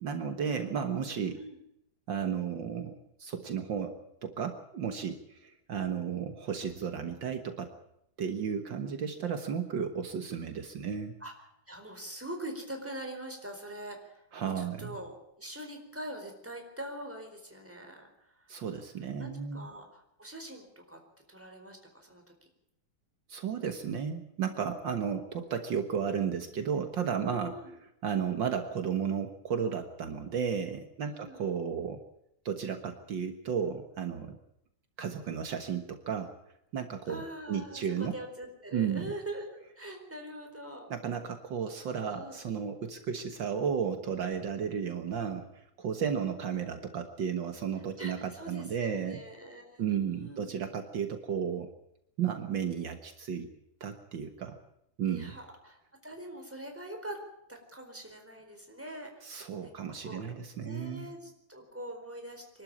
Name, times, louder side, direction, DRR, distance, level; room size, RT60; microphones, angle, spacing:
voice 1, 0.0-1.4 2.1-2.9 3.2-4.0 4.2-7.7 8.2-11.2 14.3-14.9 18.5-19.7 23.3-27.6 28.0-32.0 32.5-34.4 35.0-36.3 36.7-38.1 38.7-39.1 40.9-49.2 49.8-51.7 52.2-53.5 53.8-54.6 55.0-55.4 59.2-61.1, right 7 dB, 70° right, 6 dB, 2.1 m, -33 dB
voice 2, 11.2-18.6 19.2-21.0 21.3-22.3 27.5-27.7 31.0-31.4 37.1-40.9 42.1-42.4 46.1-46.6 48.0-50.5 55.1-57.2 57.5-59.7 60.0-60.2 60.6-62.6, right 1 dB, 5° right, 3 dB, 4.2 m, -44 dB
25.0 x 12.5 x 8.6 m, 0.79 s
omnidirectional pair, 2.2 m